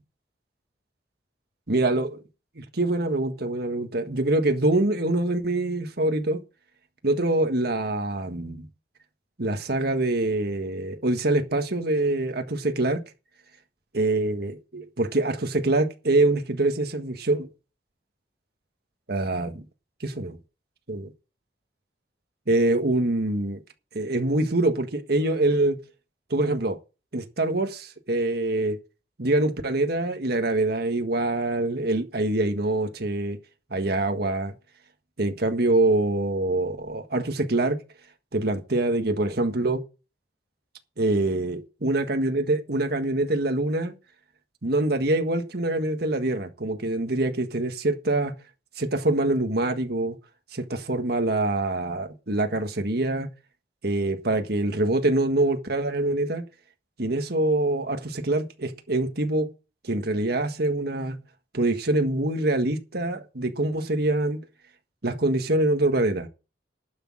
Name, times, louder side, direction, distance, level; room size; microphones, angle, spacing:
voice 1, 1.7-2.2 2.5-6.4 7.0-8.7 9.4-13.0 13.9-17.5 19.1-19.6 20.0-20.4 20.9-21.1 22.5-23.6 23.9-25.8 26.3-26.8 27.1-28.8 29.2-33.4 33.7-34.5 35.2-37.8 38.3-39.8 41.0-43.9 44.6-48.3 48.8-50.1 50.5-53.3 53.8-56.4 57.0-59.5 59.8-61.2 61.5-64.4 65.0-66.3, right 2 dB, 60° right, 1.6 m, -25 dB
11.5 x 6.3 x 7.4 m
head